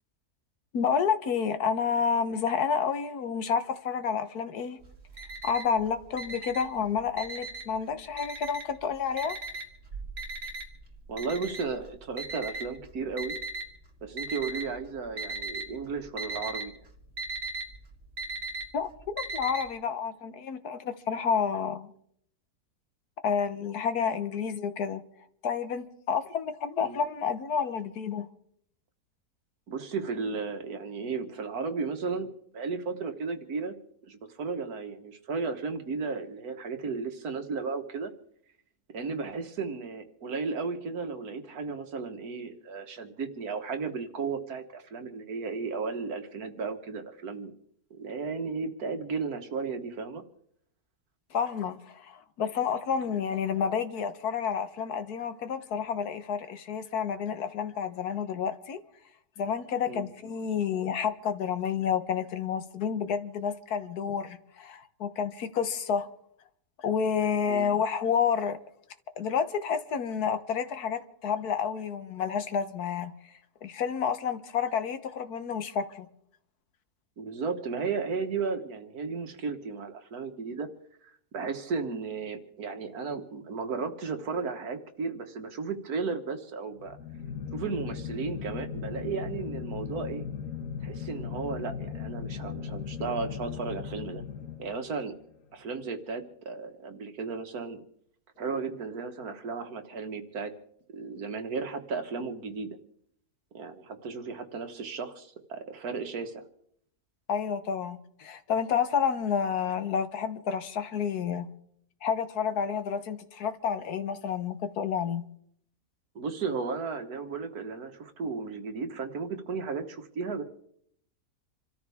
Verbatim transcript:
بقولك ايه، انا زهقانه قوي ومش عارفه اتفرج على افلام ايه. قاعده على اللابتوب كده وعماله اقلب، ما عندكش حاجه كده ممكن تقولي عليها؟ والله بص أنا اتفرجت على افلام كتير قوي. بس انتي قولي لي عايزه يعني انجليش ولا العربي؟ لا كده في العربي بقى، عشان ايه متقدر بصراحه. آه، الحاجه انجليزي وكده. طيب انت اصلا بتحب افلام قديمه ولا جديده؟ بصي في ال يعني ايه في العربي مثلا بقالي فتره كده كبيره مش بتفرج على يعني مش بتفرج على افلام جديده اللي هي الحاجات اللي لسه نازله بقى وكده. لان بحس ان قليل قوي كده لو لقيت حاجه مثلا ايه آه، شدتني او حاجه بالقوه بتاعت افلام اللي هي ايه اوائل الالفينات بقى وكده الافلام اللي هي يعني ايه بتاعت جيلنا شويه دي فاهمه. فاهمه. بس انا اصلا يعني لما باجي اتفرج على افلام قديمه وكده بصراحه بلاقي فرق شاسع ما بين الافلام بتاعت زمان ودلوقتي. زمان كده كان في حبكه دراميه، وكانت الممثلين بجد ماسكه الدور، وكان في قصه و... مم. وحوار. دلوقتي تحس ان اكترية الحاجات هبلة قوي وملهاش لازمة يعني. الفيلم اصلا بتتفرج عليه تخرج منه مش فاكره. بالظبط، ما هي هي دي بقى يعني هي دي مشكلتي مع الافلام الجديده. بحس ان يعني انا ما جربتش اتفرج على حاجات كتير بس بشوف التريلر بس او بشوف الممثلين كمان بلاقي يعني ان الموضوع ايه. تحس ان هو لا يعني انا مش ه- مش ه- مش دعوه مش هقعد اتفرج على الفيلم ده. يعني مثلا افلام زي بتاعت آه، قبل كده مثلا كانت حلوه جدا زي مثلا افلام احمد حلمي بتاعت زمان غير حتى افلامه الجديده. يعني حتى شوفي حتى نفس الشخص آه، فرق شاسع. ايوه طبعا. طب انت مثلا آه، لو تحب ترشح لي حاجة اتفرج عليها دلوقتي، انت اتفرجت على ايه مثلا ممكن تقولي عليه؟ بصي هو انا زي ما بقول لك اللي انا شفته مش جديد فانت ممكن تكوني حاجات شفتيها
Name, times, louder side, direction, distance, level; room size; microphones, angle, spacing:
voice 1, 0.7-4.8 5.4-9.4 18.7-18.9 19.2-21.9 23.2-25.0 25.4-28.3 51.3-58.8 59.4-66.1 66.8-68.6 69.2-73.1 73.6-76.1 107.3-111.5 112.0-115.2, left 7 dB, 80° left, 1.6 m, -30 dB
Alarm, 4.8-5.8 6.1-7.8 8.2-8.8 9.2-13.6 14.2-14.8 15.1-15.7 16.0-19.6, right 2 dB, 50° right, 2.6 m, -37 dB
voice 2, 11.1-13.4 14.0-16.8 26.8-27.0 29.7-32.3 32.5-33.8 34.0-38.1 38.9-47.5 47.9-50.2 59.9-60.0 67.5-67.7 77.2-80.7 81.3-87.0 87.5-90.2 90.8-94.2 94.6-95.1 95.5-97.8 98.4-100.5 100.9-102.8 103.5-106.4 116.2-120.4, right 4 dB, 75° right, 1.8 m, -34 dB
sound 1, 86.8-95.1, left 7 dB, 60° left, 1.4 m, -37 dB
27.5 x 13.5 x 3.5 m
omnidirectional pair, 1.6 m